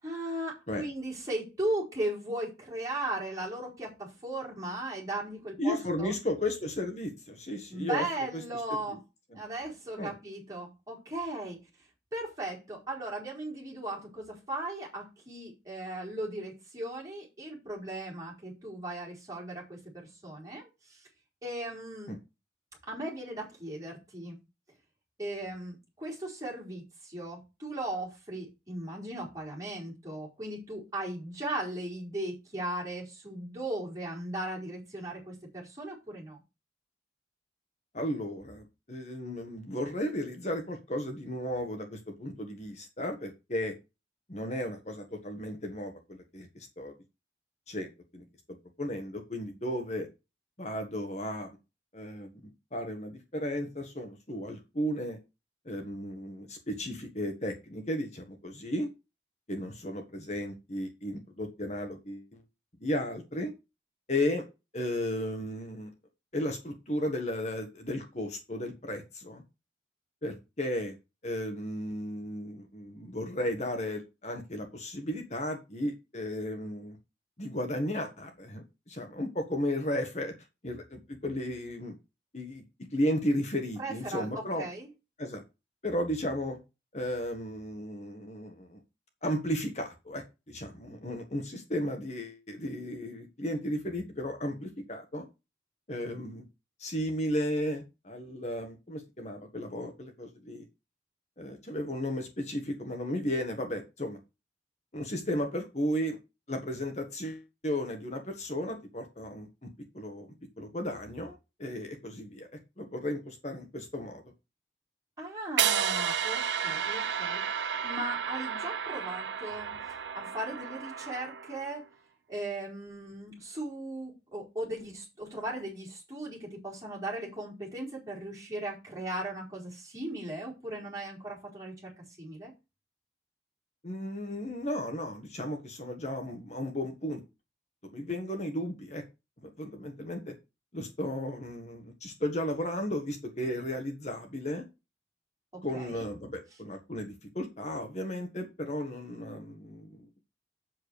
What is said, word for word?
Ah, Ouais. quindi sei tu che vuoi creare la loro piattaforma e dargli quel Io posto? fornisco questo servizio, sì, sì, io offro questo Bello! servizio. Adesso ho Eh. capito. Okay, perfetto. Allora abbiamo individuato cosa fai, a chi, ehm, lo direzioni, il problema che tu vai a risolvere a queste persone. Ehm, Mh. a me viene da chiederti, ehm, questo servizio tu lo offri, immagino a pagamento, quindi tu hai già le idee chiare su dove andare a direzionare queste persone oppure no? Allora, ehm, vorrei realizzare qualcosa di nuovo da questo punto di vista, perché non è una cosa totalmente nuova quella che che sto dicendo, quindi che sto proponendo, quindi dove vado a, ehm, fare una differenza sono su alcune, ehm, specifiche tecniche, diciamo così, che non sono presenti in prodotti analoghi di altri e, ehm è la struttura del del costo, del prezzo, perché, ehm, vorrei dare anche la possibilità di ehm, di guadagnare, diciamo, un po' come il refe il re quelli mhmm, i i clienti riferiti Referral, insomma, però okay. esa però diciamo, ehm, amplificato, ecco, diciamo, un un sistema di di clienti riferiti però amplificato. Ehm, simile al come si chiamava quella vo quelle cose lì? Ehm, c'aveva un nome specifico ma non mi viene, vabbè, insomma, un sistema per cui la presentazione di una persona ti porta a un un piccolo un piccolo guadagno e e così via. Ecco, lo vorrei impostare in questo modo. Ah, okay, okay. Ma hai già provato a fare delle ricerche, ehm, su o o degli st o trovare degli studi che ti possano dare le competenze per riuscire a creare una cosa simile, oppure non hai ancora fatto una ricerca simile? Mhmm, no, no, diciamo che sono già a un a un buon punto. Mi vengono i dubbi, ecco, f fondamentalmente lo sto mhmm, ci sto già lavorando, ho visto che è realizzabile con Okay. vabbè, con alcune difficoltà ovviamente, però non mhmm,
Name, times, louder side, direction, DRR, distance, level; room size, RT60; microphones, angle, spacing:
voice 1, 0.0-6.2 7.7-9.0 9.3-11.6 12.1-21.1 21.4-22.1 22.8-24.4 25.2-36.4 83.8-84.9 115.2-119.8 120.1-121.8 122.3-131.9 132.2-132.5 145.5-146.0, right 1 dB, 20° right, -4 dB, 4.7 m, -37 dB
voice 2, 5.6-8.1 8.9-9.0 9.3-9.4 10.0-10.1 22.1-22.2 37.9-43.7 44.3-46.9 47.7-48.2 48.8-50.1 50.6-51.5 51.9-55.2 55.6-58.9 59.5-62.4 62.8-63.5 64.1-64.4 64.7-65.9 66.3-69.4 70.2-71.0 71.2-77.0 77.4-80.3 80.6-82.0 82.3-82.6 82.9-84.7 85.2-85.4 85.8-86.6 86.9-88.8 89.2-95.2 95.9-96.4 96.8-100.7 101.4-104.2 104.9-106.2 106.5-112.5 112.8-114.2 133.8-137.2 137.9-139.0 139.4-140.3 140.7-144.6 145.6-150.1, left 1 dB, 40° left, 5 dB, 1.5 m, -34 dB
sound 1, 115.6-121.7, right 8 dB, 90° right, 0.7 m, -32 dB
7.8 x 7.0 x 4.8 m, 0.26 s
head